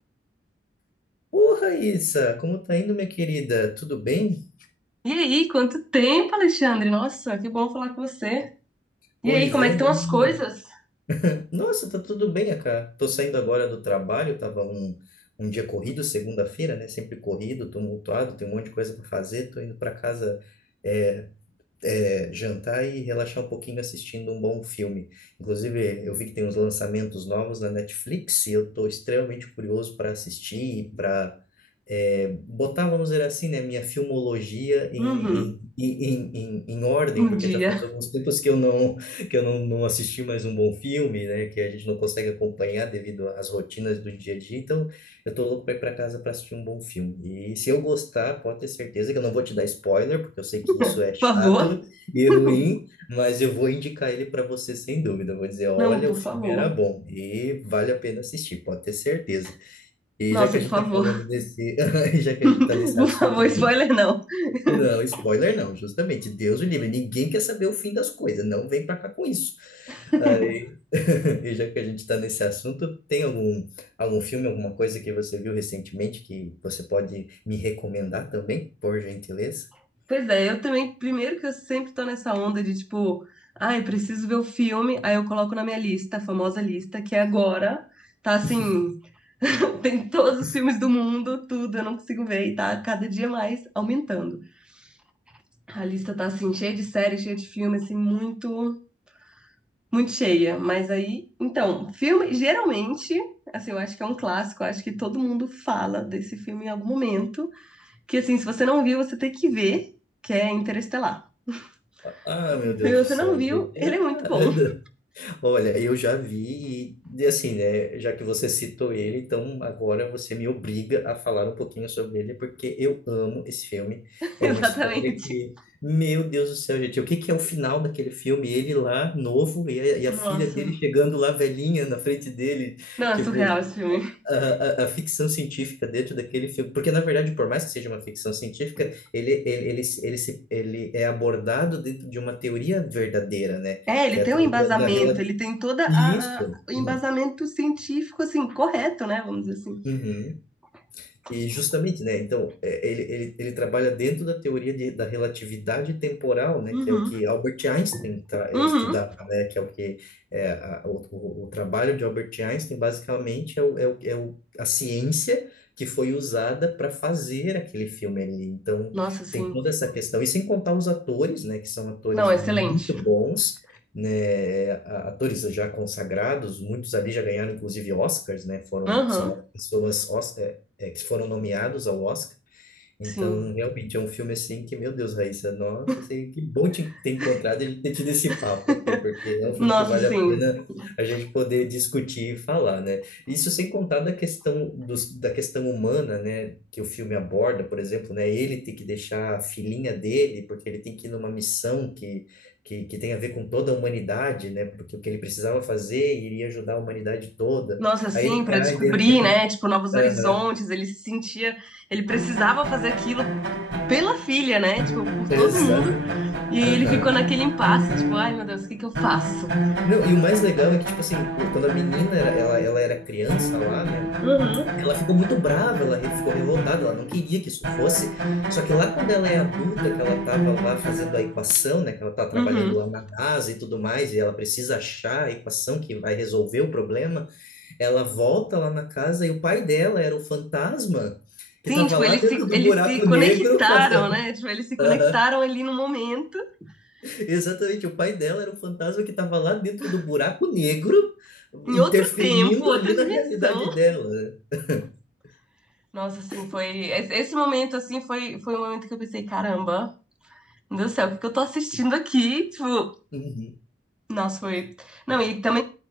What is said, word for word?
Ô, Raíssa, como tá indo, minha querida? Tudo bem? E aí, quanto tempo, Alexandre? Nossa, que bom falar com você. E aí, Pois como é que é, estão as menina. coisas? Nossa, tá tudo bem, cara. Tô saindo agora do trabalho, tava um, um dia corrido, segunda-feira, né? Sempre corrido, tumultuado, tem um monte de coisa para fazer. Tô indo para casa é, é, jantar e relaxar um pouquinho assistindo um bom filme. Inclusive, eu vi que tem uns lançamentos novos na Netflix e eu tô extremamente curioso para assistir, para botar, vamos dizer assim, né, minha filmologia em, Uhum, em, em, em, em ordem, um porque já faz dia. alguns tempos que eu não que eu não, não assisti mais um bom filme, né, que a gente não consegue acompanhar devido às rotinas do dia a dia, então eu tô louco para ir para casa para assistir um bom filme. E se eu gostar, pode ter certeza que eu não vou te dar spoiler, porque eu sei que isso é Por favor. chato e ruim, mas eu vou indicar ele para você sem dúvida. Eu vou dizer, Não, olha, o por filme era favor. bom e vale a pena assistir, pode ter certeza. E já que Nossa, a por gente tá favor. falando desse, já que a gente tá nesse Por favor, assunto de, spoiler não. não, spoiler não, justamente, Deus o livre, ninguém quer saber o fim das coisas, não vem pra cá com isso. Aí, e já que a gente tá nesse assunto, tem algum, algum filme, alguma coisa que você viu recentemente que você pode me recomendar também, por gentileza? Pois é, eu também, primeiro que eu sempre tô nessa onda de tipo, ai, preciso ver o filme, aí eu coloco na minha lista, a famosa lista, que é agora, tá assim, tem todos os filmes do mundo, tudo, eu não consigo ver, e tá cada dia mais aumentando. A lista tá assim, cheia de séries, cheia de filmes, assim, muito, muito cheia. Mas aí, então, filme, geralmente, assim, eu acho que é um clássico, eu acho que todo mundo fala desse filme em algum momento. Que assim, se você não viu, você tem que ver, que é Interestelar. Ah, meu Se Deus do você não céu. viu, ele é muito bom. Olha, eu já vi, e assim, né, já que você citou ele, então agora você me obriga a falar um pouquinho sobre ele, porque eu amo esse filme. É uma história Exatamente. que, meu Deus do céu, gente, o que que é o final daquele filme? Ele lá, novo, e a, e a filha dele Nossa. chegando lá, velhinha, na frente dele, Não, é surreal tipo, esse filme. a, a, a ficção científica dentro daquele filme, porque na verdade, por mais que seja uma ficção científica, ele, ele, ele, ele, se, ele é abordado dentro de uma teoria verdadeira, né? É, Que ele é a tem um teoria da, da embasamento, rela- ele tem toda a, a- Isso. o embasamento científico, assim, correto, né? Vamos dizer assim. Uhum. E justamente, né? Então, é, ele, ele, ele trabalha dentro da teoria de, da relatividade temporal, né? Que é o Uhum, que Albert Einstein tra- eh, uhum, estudava, né? Que é o que é, a- o, o, o trabalho de Albert Einstein basicamente é, o, é, o, é o, a ciência que foi usada para fazer aquele filme ali. Então, nossa, tem sim. toda essa questão. E sem contar os atores, né? Que são Não, atores excelente. muito bons, né? a- Atores já consagrados, muitos ali já ganharam inclusive Oscars, né? Foram, Aham, são pessoas os- é, é, que foram nomeados ao Oscar. Então, sim. realmente é um filme assim que, meu Deus, Raíssa, nossa, assim, que bom te ter encontrado e ter tido esse papo aqui, porque é um filme que Nossa, vale a sim. pena a gente poder discutir e falar, né? Isso sem contar da questão dos, da questão humana, né, que o filme aborda, por exemplo, né, ele tem que deixar a filhinha dele, porque ele tem que ir numa missão que, que, que tem a ver com toda a humanidade, né, porque o que ele precisava fazer iria ajudar a humanidade toda. Nossa, Aí ele assim, para cai descobrir, dentro. né, tipo, novos horizontes, ele se sentia, ele precisava fazer aquilo pela filha, né, tipo, por todo mundo, Exato. e aí ele ficou Aham. naquele impasse, tipo, ai meu Deus, o que que eu faço? Não, e o mais legal é que, tipo assim, quando a menina era, ela, ela era criança lá, né? Uhum. Ela ficou muito brava, ela ficou revoltada, ela não queria que isso fosse. Só que lá quando ela é adulta, que ela estava lá fazendo a equação, né? Que ela está trabalhando Uhum. lá na NASA e tudo mais, e ela precisa achar a equação que vai resolver o problema, ela volta lá na casa e o pai dela era o fantasma que Sim, estava tipo, lá eles se, dentro do eles se buraco negro conectaram, fazendo. né? Tipo, eles se conectaram ali no momento. Exatamente, o pai dela era o fantasma que estava lá dentro do buraco negro, Em outro tempo, interferindo outra ali na dimensão. realidade dela, né? Nossa, assim, foi. Esse esse momento, assim, foi, foi um momento que eu pensei, caramba, meu Deus do céu, o que que eu tô assistindo aqui? Tipo, Uhum. nossa, foi. Não, e também.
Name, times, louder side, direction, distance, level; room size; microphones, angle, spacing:
voice 1, 1.3-4.5 9.3-10.3 11.1-14.9 15.4-20.5 20.8-21.3 21.8-31.4 31.9-51.8 52.1-52.8 53.1-59.9 60.2-63.6 64.7-70.7 70.9-79.6 88.4-88.7 112.0-114.7 115.1-124.7 125.0-125.5 125.8-133.5 133.9-134.0 134.2-143.8 144.1-145.2 145.9-147.0 149.8-150.4 151.0-169.0 169.3-173.6 173.9-182.3 182.5-207.8 208.1-209.3 209.9-210.4 215.3-216.1 216.6-217.1 219.8-224.1 224.8-244.2 244.8-245.2 247.0-254.9 256.3-256.4 263.1-263.5, left 2 dB, 50° left, 1.0 m, -25 dB
voice 2, 5.0-8.5 9.2-10.6 35.0-35.5 37.2-37.8 50.8-51.7 52.3-52.6 55.8-56.7 60.3-61.2 62.4-64.8 69.9-70.5 80.1-83.2 83.6-87.8 88.2-88.9 89.4-94.4 95.7-98.8 99.9-107.5 108.1-109.8 110.2-111.2 111.5-111.7 112.6-114.5 124.2-125.0 130.1-130.7 133.0-134.1 143.9-146.4 146.7-149.8 156.7-157.1 158.5-159.0 168.9-169.6 172.1-172.9 178.9-179.3 183.0-183.4 185.9-186.0 187.2-187.3 188.3-188.4 188.7-190.4 207.8-213.3 213.9-215.9 216.5-219.6 224.2-224.7 232.3-232.7 241.7-242.2 242.5-243.3 243.6-246.5 249.8-249.9 251.6-253.8 255.9-259.9 260.7-262.9 264.1-265.6, equal, 5° right, 1.5 m, -24 dB
sound 1, 212.1-218.7 218.9-227.2 227.6-231.6, right 1 dB, 85° right, 3.6 m, -27 dB
8.9 x 7.9 x 6.4 m
head